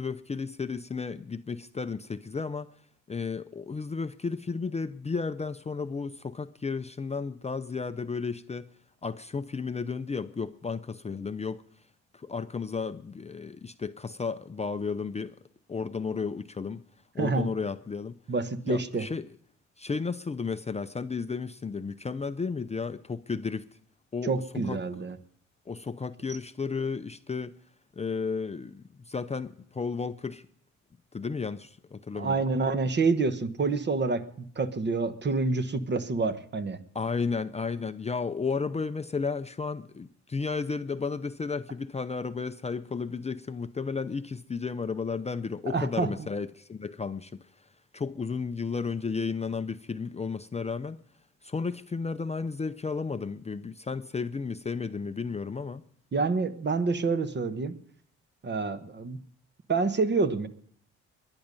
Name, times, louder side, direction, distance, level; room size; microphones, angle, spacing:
voice 1, 0.0-2.7 3.1-8.7 9.0-11.6 12.1-15.4 15.7-16.8 17.1-18.2 18.7-19.3 19.8-23.7 24.1-24.4 24.6-24.8 25.7-27.6 28.0-30.4 31.1-32.4 36.9-47.5 47.9-51.0 51.4-55.8, left 5 dB, 20° left, 0.6 m, -33 dB
voice 2, 17.2-17.5 18.3-19.1 24.2-25.2 32.1-36.8 45.7-46.3 56.1-57.7 58.4-59.2 59.7-60.5, right 4 dB, 35° right, 1.2 m, -27 dB
20.5 x 11.0 x 5.4 m
cardioid pair, 90°, 30 cm